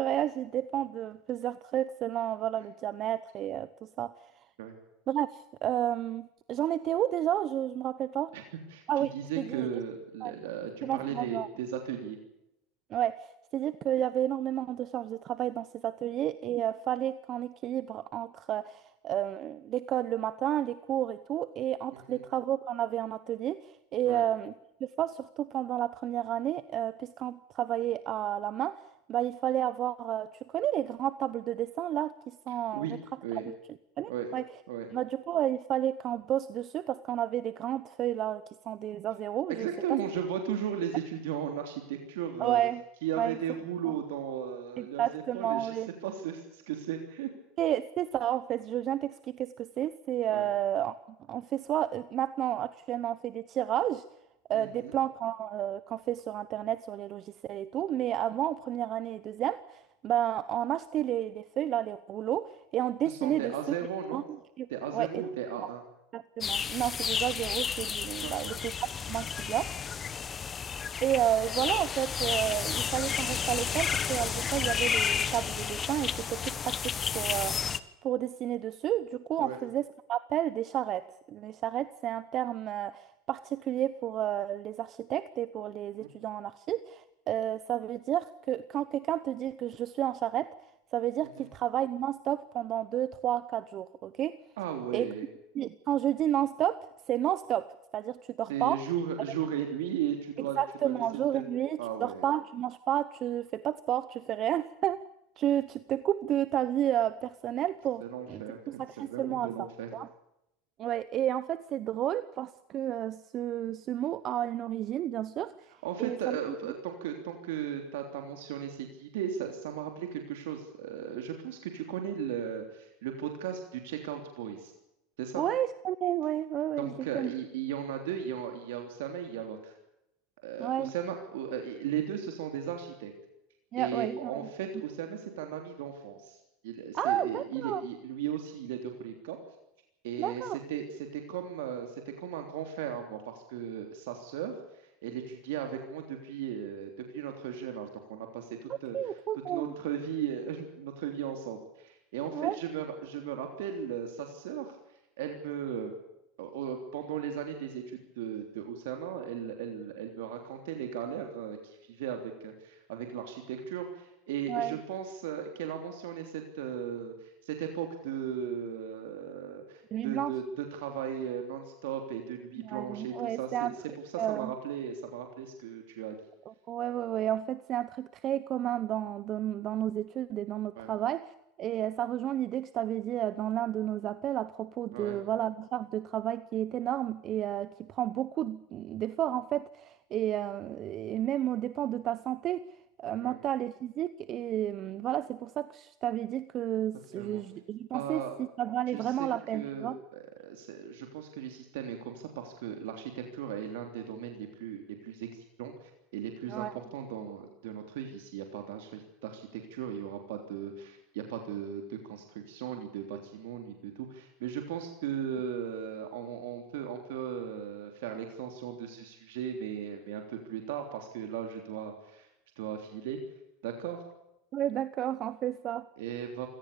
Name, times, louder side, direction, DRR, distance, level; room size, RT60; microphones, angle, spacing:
voice 1, 0.0-4.1 5.1-8.3 8.9-9.1 9.4-9.7 10.2-10.3 10.8-11.5 12.9-24.5 24.8-32.9 33.4-33.5 34.0-34.4 34.9-39.7 42.4-42.8 43.2-43.4 44.8-45.9 47.6-50.9 51.3-54.0 54.5-63.5 64.1-64.2 64.6-64.7 64.9-65.2 66.1-68.7 69.1-69.9 71.0-77.7 78.0-90.5 90.9-94.4 94.9-95.1 95.5-98.8 100.4-105.0 105.4-108.0 108.3-108.4 108.7-110.1 110.8-115.5 116.0-116.4 125.4-127.3 130.6-130.9 133.7-134.5 136.9-137.8 140.2-140.6 148.9-149.7 152.3-152.6 164.5-164.8 169.9-170.4 172.6-173.7 174.2-174.5 176.7-192.7 193.0-200.0 206.5-206.7 224.5-225.9, right 11 dB, 40° right, 15 dB, 0.9 m, -31 dB
voice 2, 8.7-12.2 21.9-22.2 24.1-24.2 32.7-32.9 33.2-33.5 34.1-34.3 34.7-34.9 39.5-42.6 43.0-45.8 46.0-47.3 50.3-50.5 54.5-54.9 63.1-64.2 64.7-65.8 68.2-68.5 79.4-79.6 86.0-86.1 91.4-91.5 94.6-95.3 98.5-100.9 101.3-101.4 101.8-102.2 108.0-109.9 115.8-124.7 125.2-125.5 126.8-129.7 130.4-133.1 133.8-136.4 136.6-139.4 140.0-140.4 140.7-144.6 145.0-149.2 149.5-154.8 155.2-155.9 156.4-173.7 174.1-176.2 180.8-180.9 184.9-185.2 193.2-193.4 197.1-197.4 197.9-198.4 198.9-205.7 206.1-222.3 222.6-223.2 223.6-224.0 226.0-226.5, right 9 dB, 85° right, 4 dB, 3.4 m, -36 dB
sound 1, 66.4-77.8, left 6 dB, 25° left, 1.3 m, -32 dB
26.5 x 17.5 x 7.0 m, 0.87 s
supercardioid pair, 125°, 0 cm